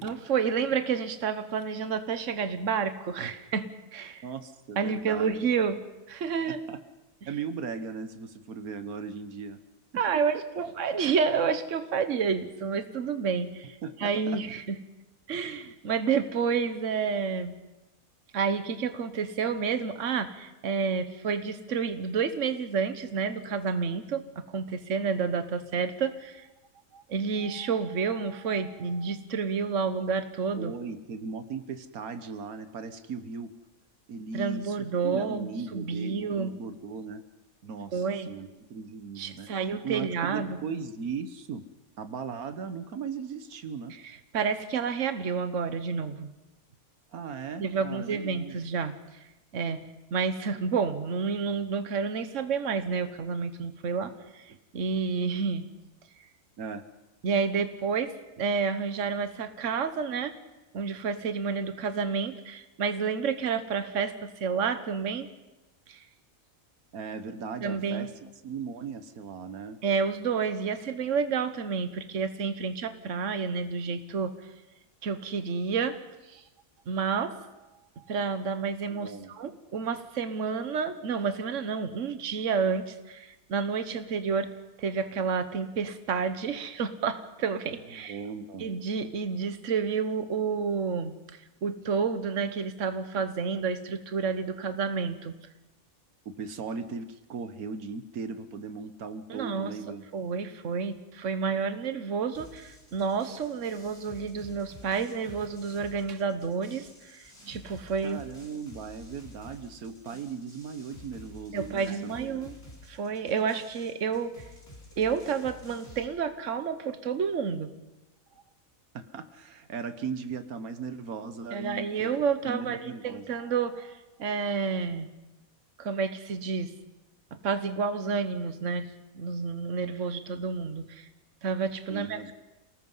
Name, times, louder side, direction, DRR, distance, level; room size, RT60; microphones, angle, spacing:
voice 1, 0.0-4.2 4.8-5.8 6.1-6.6 9.9-14.8 15.3-17.6 18.3-26.5 26.9-30.7 34.3-36.5 37.9-38.3 39.2-40.6 44.0-46.3 47.6-49.2 49.5-55.7 57.2-60.3 60.7-65.3 65.9-66.0 67.6-68.1 69.8-74.3 75.0-76.0 76.3-76.4 76.9-77.5 78.1-84.5 84.8-88.2 88.6-91.2 91.6-95.3 99.3-99.8 100.1-108.2 111.5-112.5 112.9-114.4 115.0-117.7 121.5-125.1 125.8-126.8 127.3-131.1 131.4-132.3, right 5 dB, 60° right, 10 dB, 1.5 m, -30 dB
voice 2, 4.2-5.4 6.5-6.8 7.3-9.6 10.6-11.0 13.8-14.4 30.6-33.5 34.1-37.2 37.6-39.5 39.8-41.6 42.0-43.9 47.1-48.6 56.6-56.8 66.9-69.8 78.9-79.3 87.9-88.7 96.2-100.1 108.0-112.4 118.9-122.1 122.5-123.3 131.9-132.3, right 5 dB, 85° right, 10 dB, 1.6 m, -38 dB
sound 1, 102.3-116.1, left 1 dB, 45° left, 4.7 m, -50 dB
28.5 x 19.0 x 5.6 m, 1.0 s
omnidirectional pair, 1.5 m